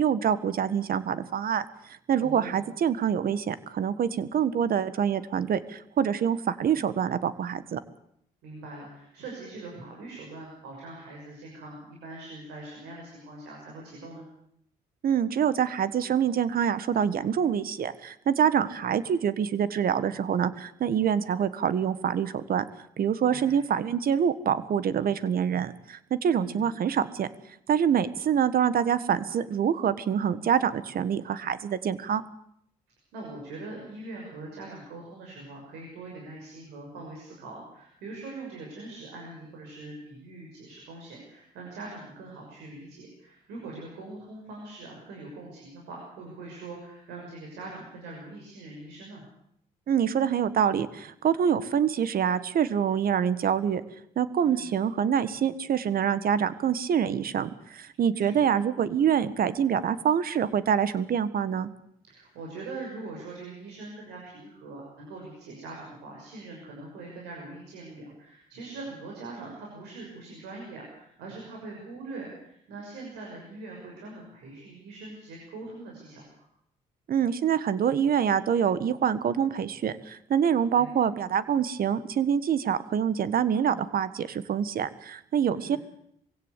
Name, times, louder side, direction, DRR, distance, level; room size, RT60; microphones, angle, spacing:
voice 1, 0.0-7.8 15.0-22.6 23.0-27.3 27.7-32.2 49.9-53.8 54.1-61.7 77.1-85.8, right 8 dB, 60° right, 15 dB, 1.5 m, -26 dB
voice 2, 2.2-2.7 8.4-14.2 23.3-23.6 26.4-26.7 33.1-49.2 54.4-54.7 58.1-58.4 62.0-76.5 80.7-80.9 85.5-85.8, right 2 dB, 85° right, -1 dB, 6.3 m, -42 dB
22.0 x 16.5 x 8.3 m, 0.72 s
supercardioid pair, 60°, 17 cm